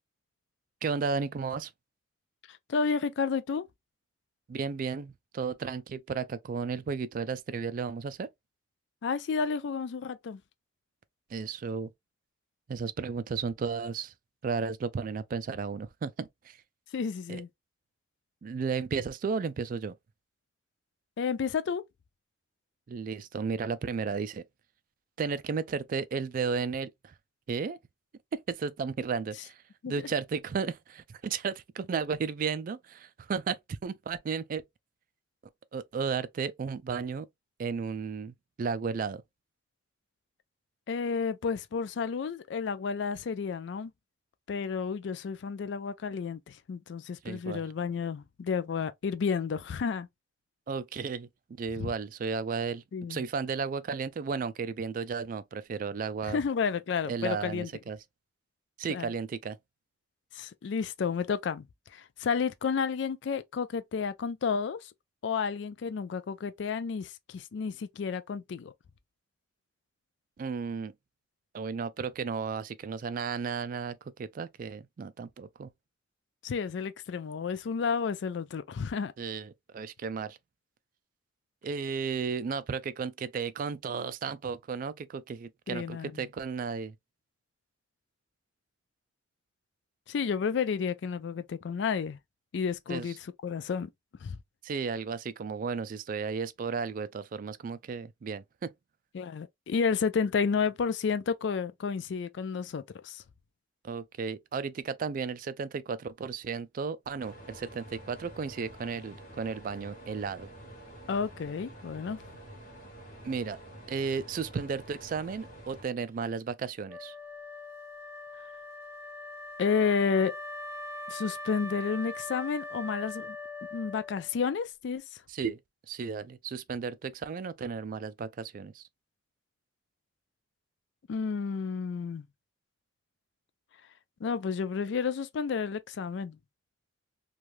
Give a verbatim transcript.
¿Qué onda, Dani? ¿Cómo vas? ¿Todo bien, Ricardo? ¿Y tú? Bien, bien, todo tranqui por acá con el jueguito de las trivias le vamos a hacer. Ay, sí, dale, juguemos un rato. Eso, esas preguntas son todas raras, lo ponen a pensar a uno. Sí, sí, Eh, sí. ¿Le empiezas tú o le empiezo yo? Eh, empieza tú. Listo, mira la primera, dice, tener que meterte el dedo en el... ¿Qué? Eso está muy random. Ducharte con, ducharte con agua hirviendo o darte un baño en el... o, o darte un baño en un lago helado. Eh, pues por salud, el agua helada sería, ¿no? Pero uy, yo soy fan del agua caliente, entonces Yo prefiero igual. el baño de agua hirviendo. Ok, yo igual, soy agua del, Sí. soy fan del agua caliente, bueno, aunque hirviendo ya no, prefiero el agua Bueno, claro, pero helada en ese caliente. caso. Sí, Claro. calientica. S- Listo, me toca. Salir con alguien que coquetea con todos o alguien que nunca coquetea ni, s- quis- ni siquiera contigo. Mm, uy, no, pero que no, así que no sea nada, nada, nada coqueta, que no tampoco. Sí, es el extremo, o es un lado o es el otro. Eh, uy, qué mal. Eh, no, pero que coquetee con todos tampoco, ¿no? Que, coque- que no Sí, nada, coquetee no. con nadie. Sí, yo preferiría que no coquetee con nadie y descubrir Pues su corazón. sí, algo así como, bueno, si estoy ahí es por algo, de todas formas, como que bien. Claro. Y el setenta y nueve por ciento co- coincide con nosotros. Ok, ahorita también el setenta y cuatro por ciento, ah no, el setenta y cuatro por ciento coincide con el, con el baño helado. Ok, bueno. Mira, eh, suspender tu examen o tener malas vacaciones. Eh, ¿suspender un examen o malas mm, vacaciones? ¿Dices? Sí, sí, dale, suspender tu examen o tener malas vacaciones. Mm, no, pues yo prefiero suspender el examen.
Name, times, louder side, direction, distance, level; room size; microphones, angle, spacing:
voice 1, 0.8-1.7 4.5-8.3 11.3-11.9 12.7-14.1 14.4-16.6 17.3-17.4 18.4-19.9 22.9-24.4 25.2-27.1 27.5-27.8 28.3-34.6 35.7-37.3 37.6-39.2 47.2-47.6 50.7-51.3 51.6-52.8 53.1-56.4 57.1-58.0 58.8-59.6 70.4-70.9 71.5-75.7 79.2-80.4 81.6-86.9 92.9-93.2 94.6-98.7 103.8-110.5 113.2-113.6 113.9-117.2 125.3-125.6 125.9-128.8, right 5 dB, 45° right, 0.3 m, -34 dB
voice 2, 2.5-3.6 9.0-10.4 16.9-17.5 21.2-21.8 29.8-29.9 40.9-43.9 44.5-50.1 51.8-51.9 52.9-53.2 56.3-57.7 58.9-59.1 60.3-61.7 61.9-64.9 65.2-68.7 76.4-79.1 85.7-86.2 90.1-92.2 92.5-93.2 93.4-93.9 94.2-94.4 99.1-103.2 111.1-112.2 119.6-120.4 121.1-123.4 123.7-125.0 131.1-132.2 134.2-136.4, left 5 dB, 65° left, 0.4 m, -31 dB
sound 1, 107.2-115.8, right 1 dB, 45° left, 1.3 m, -48 dB
Wind instrument woodwind instrument, 116.9-124.4, left 2 dB, 15° right, 0.7 m, -41 dB
3.2 x 2.3 x 2.5 m
head